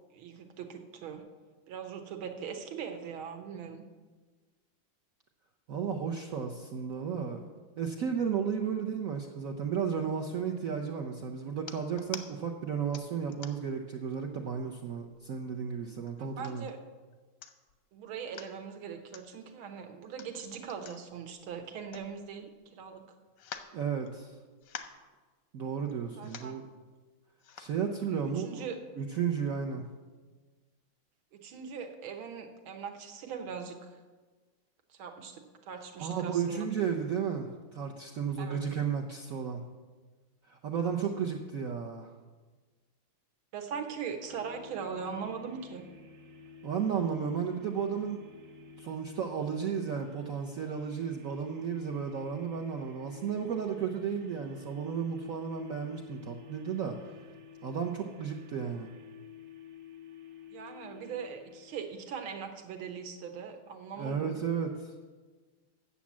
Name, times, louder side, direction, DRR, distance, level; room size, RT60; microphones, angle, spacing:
voice 1, 0.1-1.2 1.7-3.8 16.2-16.8 17.9-23.0 26.2-26.6 28.1-28.8 31.3-33.8 34.9-36.7 38.4-38.6 40.8-41.0 43.5-45.8 60.5-64.4, right 6 dB, 85° right, 5 dB, 1.9 m, -41 dB
voice 2, 5.7-7.5 7.8-16.7 23.7-24.4 25.5-26.6 27.6-28.6 29.0-29.8 36.0-39.6 40.4-42.1 46.6-48.2 48.8-57.0 57.6-58.9 64.0-64.9, right 7 dB, 70° right, 2 dB, 0.8 m, -33 dB
sound 1, 11.6-12.3 12.9-13.8 14.3-14.4 14.8-15.4 16.1-16.7 17.1-17.2 17.4-17.8 18.2-18.5 19.1-19.3 20.0-22.6 22.9-23.0 23.4-24.3 24.6-25.0 25.8-25.9 26.2-26.6 27.4-27.8 28.4-28.5, left 7 dB, 65° left, 0.9 m, -46 dB
sound 2, 44.3-62.5, left 6 dB, 50° right, 1.1 m, -52 dB
8.5 x 7.2 x 7.2 m, 1.4 s
omnidirectional pair, 2.2 m